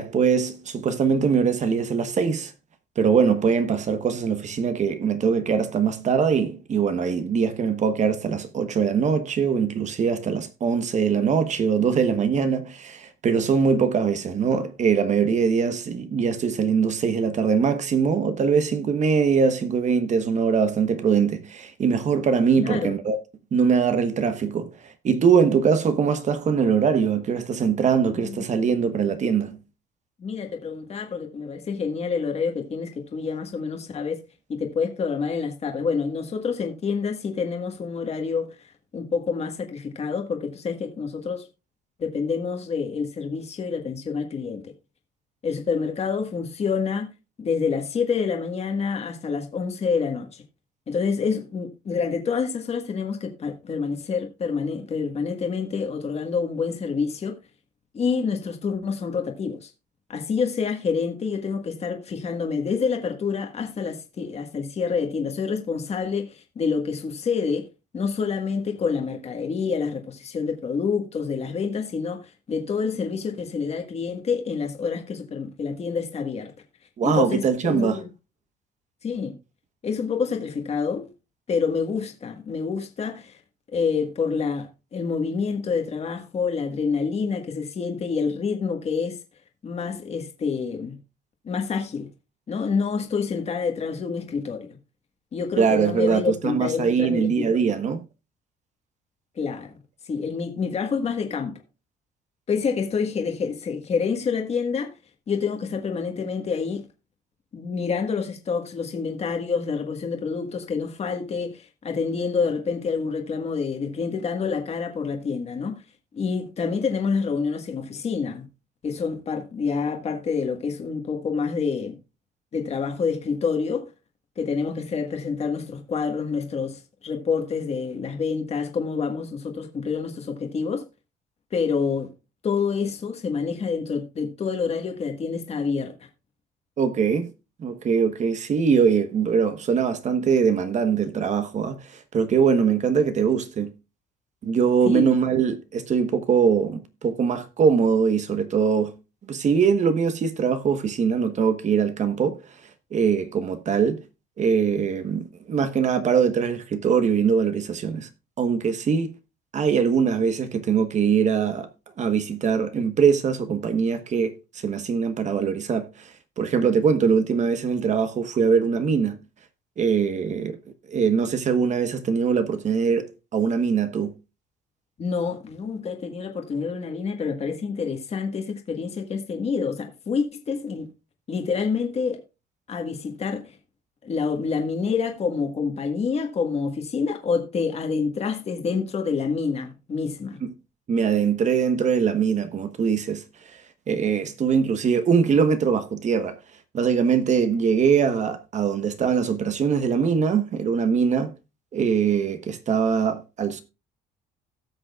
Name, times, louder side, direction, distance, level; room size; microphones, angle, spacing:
voice 1, 0.0-2.5 3.0-23.2 23.5-24.7 25.0-29.6 77.0-78.0 95.6-98.0 136.8-137.3 137.6-143.7 144.4-149.0 149.3-152.4 152.9-154.0 154.4-158.1 158.4-159.2 159.5-161.7 162.0-164.3 164.6-166.1 166.4-169.1 169.8-170.6 170.9-174.1 190.4-190.5 190.9-193.2 193.9-196.4 196.7-201.3 201.7-203.6, right 6 dB, 45° right, 1.2 m, -22 dB
voice 2, 22.5-22.9 28.1-28.5 30.2-34.2 34.5-38.5 38.9-41.4 42.0-44.7 45.4-47.1 47.4-50.4 50.9-57.3 57.9-59.7 60.1-67.7 67.9-76.5 77.0-78.1 79.0-79.3 79.8-81.1 81.5-83.4 83.7-89.2 89.6-91.0 91.4-92.1 92.5-94.8 95.3-97.6 99.3-99.8 100.1-101.6 102.5-104.9 105.3-106.8 107.5-115.8 116.1-118.4 118.8-122.0 122.5-123.9 124.4-130.8 131.5-132.1 132.4-136.1 144.8-145.1 175.0-180.9 181.3-182.2 182.7-183.6 184.0-190.4, left 5 dB, 40° left, 1.5 m, -27 dB
17.0 x 6.4 x 2.4 m
cardioid pair, 110°, 17 cm